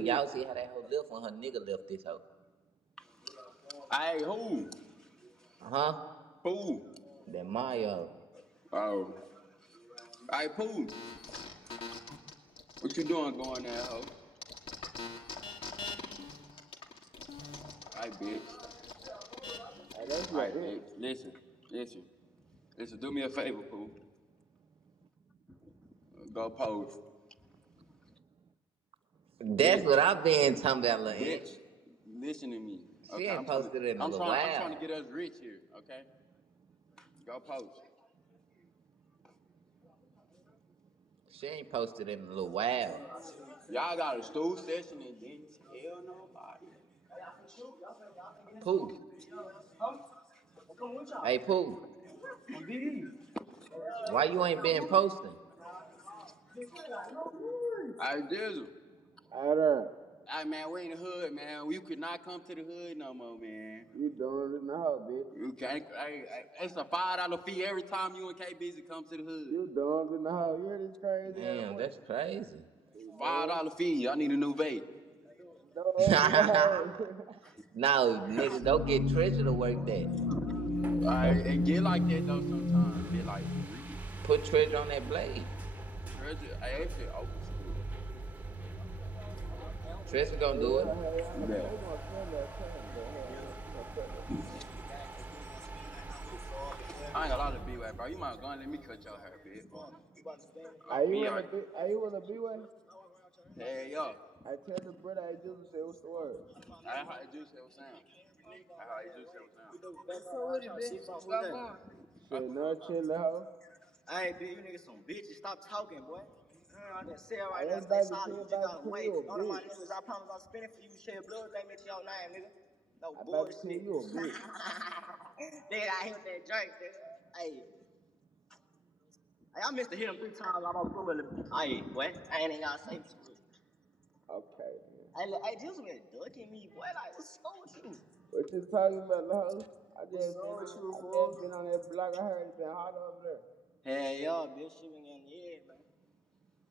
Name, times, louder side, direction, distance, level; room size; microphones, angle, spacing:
voice 1, 0.0-2.2 5.6-6.0 7.3-8.1 29.4-31.4 33.2-34.7 41.3-43.0 48.6-48.9 51.2-51.8 54.1-55.4 71.4-72.6 76.0-76.9 77.7-80.1 81.2-81.3 84.2-85.5 90.1-90.8 132.9-133.0, right 8 dB, 70° right, 1.0 m, -30 dB
voice 2, 3.0-5.7 6.4-8.0 8.3-11.9 12.8-14.1 17.8-21.3 21.7-22.0 22.8-24.0 25.6-25.8 26.1-26.9 27.8-27.9 29.5-29.8 31.1-31.6 31.9-32.8 33.1-33.7 34.0-36.0 37.0-37.9 39.2-39.3 40.3-40.6 42.4-46.8 47.1-48.9 49.3-51.4 52.0-53.4 53.7-55.0 55.6-58.7 60.3-63.8 65.3-69.6 73.1-74.8 75.2-75.6 77.4-77.6 78.2-84.0 86.1-87.8 88.7-91.0 91.3-92.4 92.9-101.4 101.7-101.9 102.5-104.5 106.1-106.3 106.5-112.9 114.1-122.5 123.0-123.8 124.1-127.6 129.5-133.4 135.1-138.0 140.1-141.3 143.8-145.8, equal, 5° left, 1.6 m, -40 dB
sound 1, 10.9-14.1 14.4-20.3, left 4 dB, 65° left, 2.7 m, -44 dB
voice 3, 19.9-20.7 59.3-59.9 63.9-65.3 69.5-71.9 72.9-73.6 75.7-77.2 90.5-94.3 100.9-102.7 104.5-106.4 112.3-113.5 117.5-119.6 123.2-124.3 134.3-135.0 138.3-139.6 140.0-143.4, right 7 dB, 45° right, 0.7 m, -34 dB
sound 2, 78.6-83.6, left 2 dB, 80° left, 3.6 m, -31 dB
sound 3, 80.8-99.3, right 2 dB, 15° right, 1.3 m, -42 dB
28.5 x 21.0 x 9.1 m
cardioid pair, 110°, 10 cm